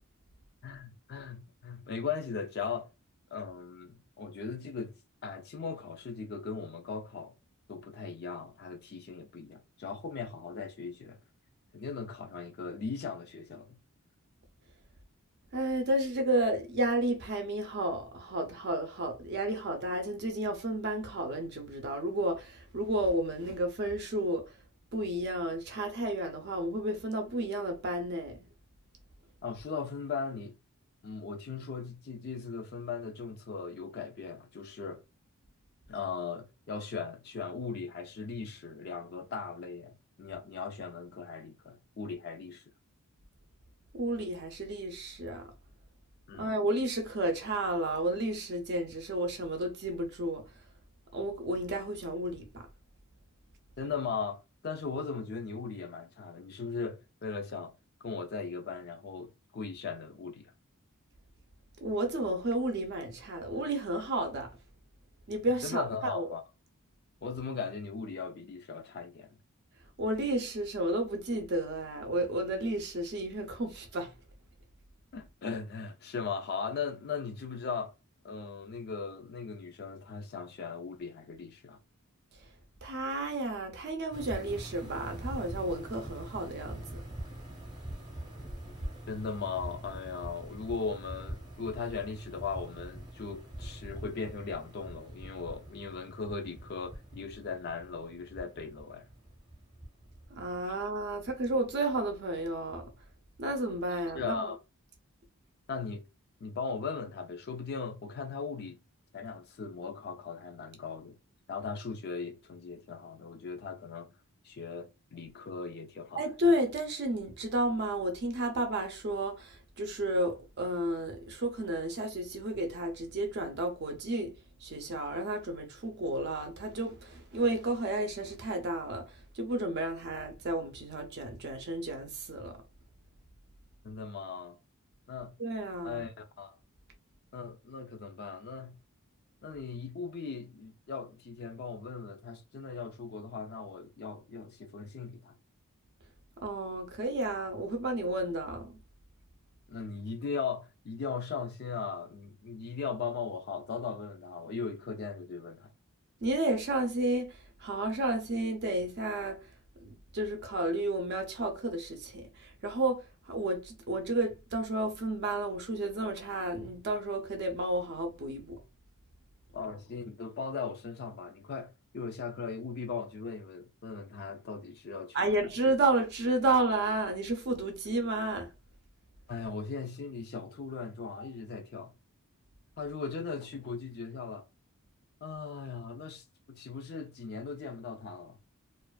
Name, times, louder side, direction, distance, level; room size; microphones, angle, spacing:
voice 1, 0.6-2.9 3.3-4.9 5.2-7.3 7.7-11.2 11.7-13.8 29.4-30.6 31.0-35.0 35.9-42.6 46.3-46.5 53.8-57.7 58.0-60.5 65.6-66.4 67.2-69.3 75.1-77.9 78.2-81.8 89.1-99.0 104.1-104.6 105.7-106.0 106.4-108.8 109.1-111.2 111.5-114.1 114.4-116.2 133.8-134.6 135.1-135.4 135.8-136.6 137.3-138.8 139.4-145.4 149.7-155.7 169.5-175.4 179.3-181.9 182.8-184.4 185.2-188.4, left 5 dB, 45° left, 0.4 m, -38 dB
voice 2, 15.5-24.5 24.9-28.4 43.9-45.5 46.4-50.5 51.1-52.7 61.8-64.5 65.3-66.3 70.0-74.1 82.8-87.0 100.4-102.9 103.4-104.5 116.2-124.3 124.6-132.6 135.4-136.1 146.4-148.8 156.2-159.4 159.8-168.6 175.1-178.5, right 1 dB, 50° right, 0.5 m, -32 dB
sound 1, 84.1-103.1, right 1 dB, 20° right, 0.8 m, -44 dB
2.5 x 2.3 x 2.2 m
head